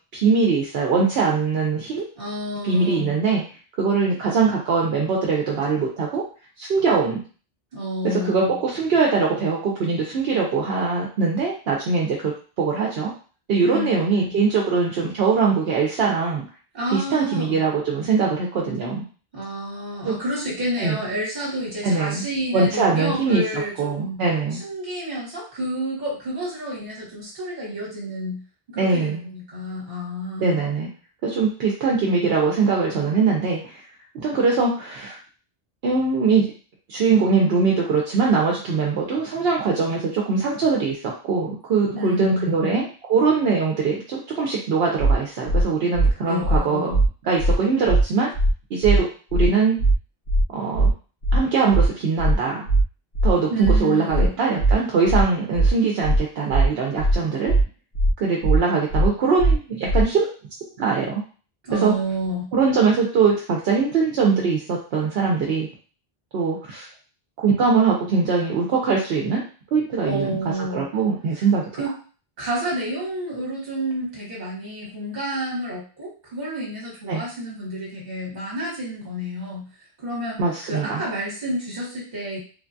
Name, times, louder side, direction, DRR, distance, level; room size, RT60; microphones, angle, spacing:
voice 1, 0.1-2.0 2.6-3.4 3.8-6.3 6.6-7.2 8.0-13.1 13.5-16.4 16.9-19.0 20.0-20.2 20.8-21.0 21.8-22.2 22.5-24.6 28.8-29.2 30.4-30.9 31.2-33.8 34.1-35.2 35.8-36.5 36.9-46.9 47.2-48.3 48.7-49.8 50.5-50.9 51.3-52.6 53.2-57.5 58.2-60.3 60.8-61.2 61.8-61.9 62.5-65.7 66.3-66.9 67.4-69.4 69.7-70.4 70.7-71.6 77.1-77.2 80.4-81.0, right 4 dB, 80° right, -1 dB, 0.8 m, -22 dB
voice 2, 2.2-3.1 7.7-8.6 13.6-14.3 16.7-17.6 19.3-24.2 24.5-28.4 28.7-30.6 41.9-42.8 46.3-47.0 53.5-54.3 61.6-62.5 70.0-70.9 71.3-71.4 71.8-71.9 72.4-79.7 80.0-82.4, equal, 55° right, -5 dB, 1.2 m, -29 dB
sound 1, 45.0-45.1 45.5-45.6 45.9-46.1 46.4-46.6 46.9-47.1 47.4-47.5 47.9-48.0 48.3-48.5 48.8-49.0 49.3-49.5 49.8-49.9 50.3-50.4 50.7-50.9 51.2-51.4 51.7-51.9 52.2-52.3 52.7-52.8 53.1-53.3 53.6-53.8 54.1-54.3 54.6-54.7 55.1-55.2 55.5-55.7 56.0-56.2 56.5-56.7 57.0-57.1 57.5-57.6 57.9-58.1 58.4-58.6 58.9-59.1 59.4-59.5 59.9-60.0, right 2 dB, 75° left, 1.0 m, -18 dB
3.2 x 2.2 x 2.5 m, 0.38 s
omnidirectional pair, 1.0 m